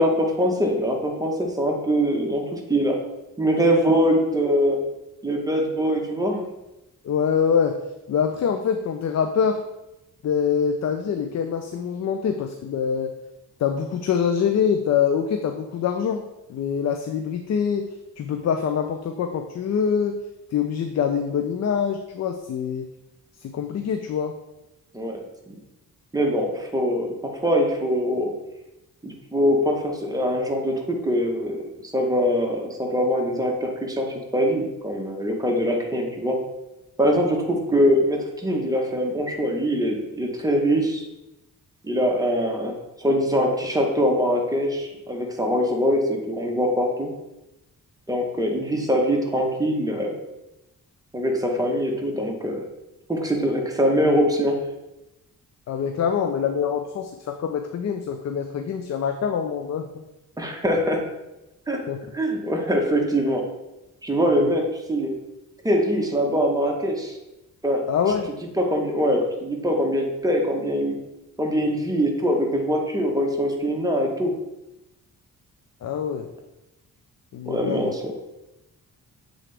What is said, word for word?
Le rappeur français, le rappeur français, c'est un peu dans tout ce qui est là. Une révolte, euh, les bad boys, tu vois? Ouais, ouais, ouais. Mais après, en fait, quand t'es rappeur, ben, ta vie, elle est quand même assez mouvementée parce que ben, t'as beaucoup de choses à gérer. T'as, ok, t'as beaucoup d'argent, mais la célébrité, tu peux pas faire n'importe quoi quand tu veux. T'es obligé de garder une bonne image, tu vois. C'est, c'est compliqué, tu vois. Ouais. Mais bon, faut, parfois, il faut, il faut pas faire ce- un genre de truc, euh, ça va, ça va avoir des répercussions sur ta vie, comme euh, le cas de la crime, tu vois. Par exemple, je trouve que Maître King, il a fait un bon choix. Lui, il est, il est très riche. Il a un, soi-disant, un petit château à Marrakech avec sa Rolls-Royce et tout, on le voit partout. Donc, euh, il vit sa vie tranquille, euh, avec sa famille et tout. Donc, euh, je trouve que c'est que c'est la meilleure option. Ah, mais clairement, mais la meilleure option, c'est de faire comme Maître Gims. Sauf que Maître Gims, il y en a qu'un dans le monde, hein. Ouais, effectivement. Je vois le mec, tu sais, il est très riche là-bas à Marrakech. Enfin, Ah ouais? je te dis pas combien, ouais, je te dis pas combien il paie, combien il, combien il vit et tout, avec des voitures, ils sont spinners et tout. Ah ouais. Il est Vraiment, dingue. c'est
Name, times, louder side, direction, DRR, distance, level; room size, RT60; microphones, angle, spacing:
voice 1, 0.0-3.0 3.4-4.8 5.2-6.4 24.9-25.2 26.1-28.3 29.0-36.4 37.0-41.1 41.8-47.1 48.1-50.1 51.1-52.6 53.1-54.6 60.4-61.0 61.7-61.8 62.1-63.4 64.0-65.1 65.6-67.2 67.6-67.8 68.6-70.9 71.4-74.3 77.4-78.1, equal, 10° right, 1 dB, 1.0 m, -23 dB
voice 2, 7.0-7.8 8.1-9.6 10.2-13.1 13.6-16.2 16.5-17.9 18.2-20.2 20.5-22.9 23.4-24.3 55.7-59.9 61.9-62.0 64.4-64.5 67.9-68.3 75.8-76.3 77.3-77.9, left 7 dB, 50° left, 6 dB, 0.5 m, -24 dB
7.4 x 3.8 x 3.3 m, 0.96 s
cardioid pair, 100°, 34 cm